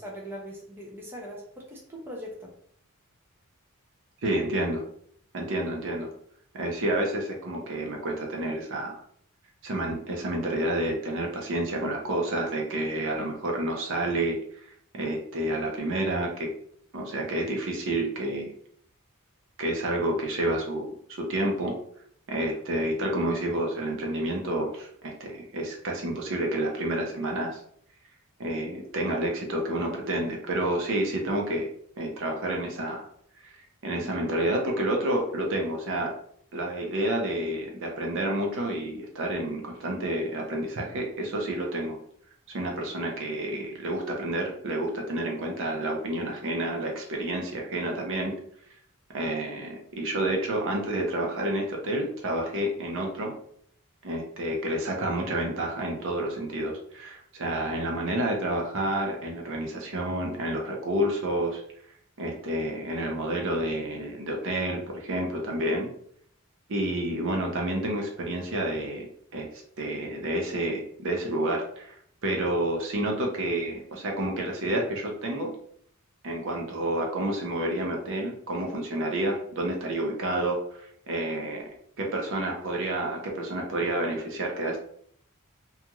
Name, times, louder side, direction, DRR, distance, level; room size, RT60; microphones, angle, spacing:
voice 1, 0.0-2.5, equal, 10° right, -2 dB, 0.5 m, -40 dB
voice 2, 4.2-4.8 5.3-6.1 6.5-9.0 9.6-14.4 14.9-16.5 16.9-18.5 19.6-21.7 22.3-27.6 28.4-31.7 32.0-33.1 33.4-33.5 33.8-36.1 36.5-42.0 42.5-48.3 49.1-53.3 54.0-61.6 62.2-65.9 66.7-69.1 69.3-69.5 69.8-72.0 72.2-75.5 76.2-81.6 82.0-84.8, right 1 dB, 60° right, 1 dB, 0.7 m, -29 dB
2.5 x 2.3 x 2.9 m, 0.64 s
head